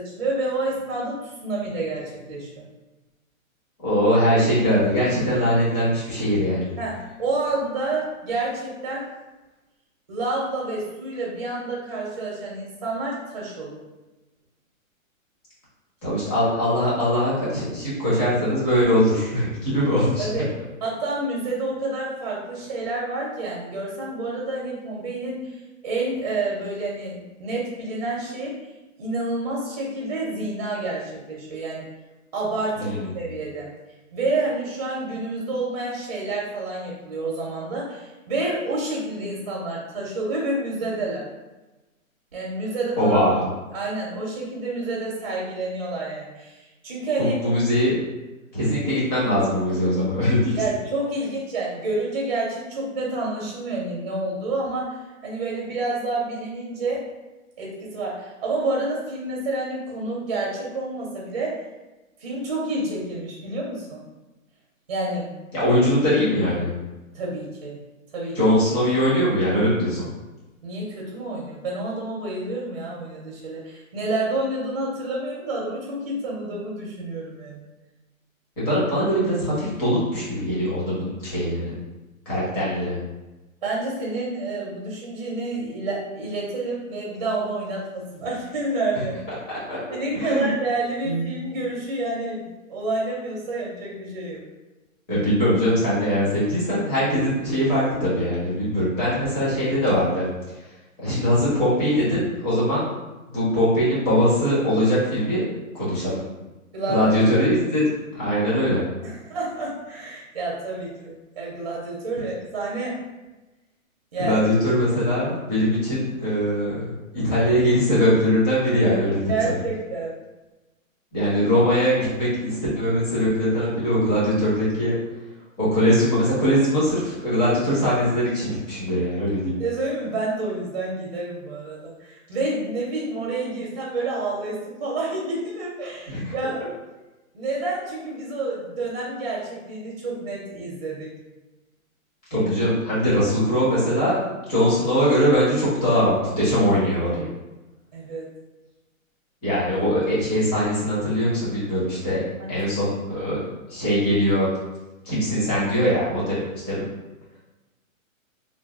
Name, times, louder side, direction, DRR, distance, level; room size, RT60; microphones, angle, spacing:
voice 1, 0.0-2.7 6.8-9.1 10.1-13.8 20.2-20.5 20.8-25.6 25.8-28.6 29.0-31.8 32.3-33.7 34.1-41.3 42.3-43.2 43.7-47.3 50.6-55.0 55.2-57.0 57.6-61.6 62.2-64.0 64.9-65.3 67.1-67.8 68.1-68.4 70.6-77.6 83.6-89.1 89.9-94.4 106.7-107.0 107.3-107.5 109.0-113.0 114.1-114.3 119.3-120.1 129.6-136.6 137.3-141.1 147.9-148.3 152.4-152.6, right 2 dB, 30° right, -4 dB, 0.5 m, -29 dB
voice 2, 3.8-6.7 16.0-20.4 32.7-33.2 43.0-43.4 47.2-48.0 48.5-50.6 65.5-66.7 68.3-70.1 78.6-81.7 82.2-83.0 89.7-89.8 90.1-90.5 91.0-91.5 95.1-100.3 101.0-102.9 103.3-105.5 105.7-106.2 106.9-108.8 114.2-119.6 121.1-124.9 125.6-129.6 136.1-136.3 142.3-144.2 144.5-147.3 149.4-152.2 152.5-153.4 153.7-154.5 155.0-156.8, equal, 30° left, -9 dB, 1.4 m, -21 dB
3.2 x 2.3 x 2.3 m, 1.1 s
hypercardioid pair, 155°, 42 cm